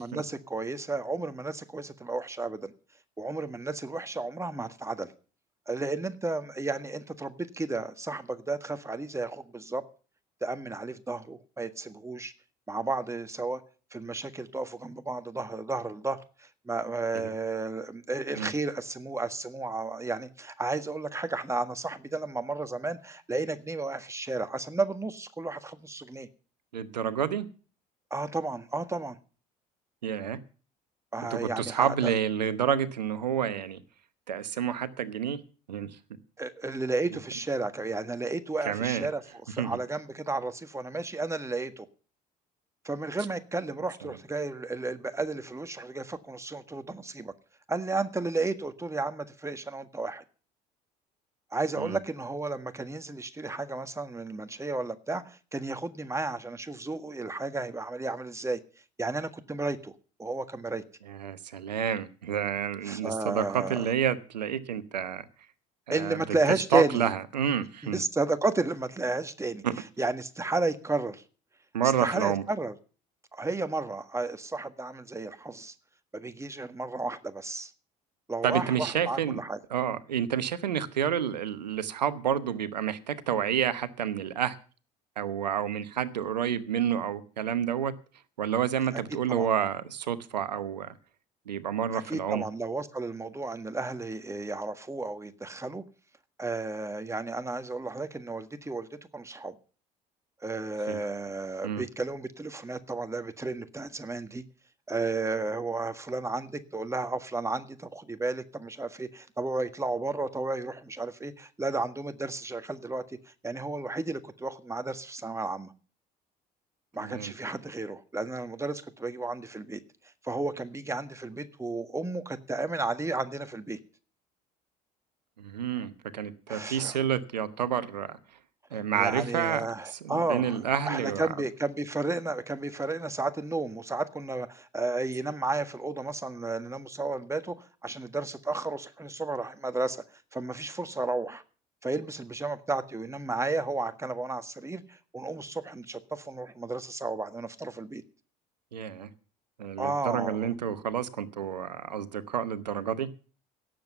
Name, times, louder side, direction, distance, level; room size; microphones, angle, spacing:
voice 1, 0.0-2.7 3.2-5.1 5.7-9.8 10.4-12.3 12.7-13.6 13.9-26.3 28.1-29.2 31.1-32.1 36.4-39.2 39.5-41.9 42.8-47.3 47.7-50.2 51.5-58.6 59.0-59.9 60.2-60.8 62.8-63.8 65.9-67.0 67.8-69.6 70.0-71.2 71.8-72.7 73.3-75.7 76.1-77.7 78.3-79.6 89.3-89.5 91.9-95.8 96.4-99.5 100.4-104.4 104.9-113.2 113.4-115.7 116.9-119.8 120.2-123.8 126.5-127.0 128.9-130.6 130.8-140.0 140.3-141.4 141.8-148.0 149.8-150.5, right 3 dB, 15° right, 1.6 m, -33 dB
voice 2, 26.7-27.5 30.0-30.4 31.3-33.8 34.3-35.4 35.7-36.0 38.6-39.1 39.6-39.8 44.0-44.2 51.8-52.0 61.1-65.2 65.9-66.2 66.7-68.0 69.6-69.7 71.7-72.4 78.4-79.4 79.7-84.6 85.2-87.9 88.4-90.9 91.5-92.4 100.9-101.0 101.6-101.8 117.0-117.3 125.4-128.2 128.7-131.3 148.7-149.1 149.6-153.1, right 9 dB, 85° right, 0.9 m, -29 dB
17.0 x 7.7 x 6.9 m
hypercardioid pair, 60°, 21 cm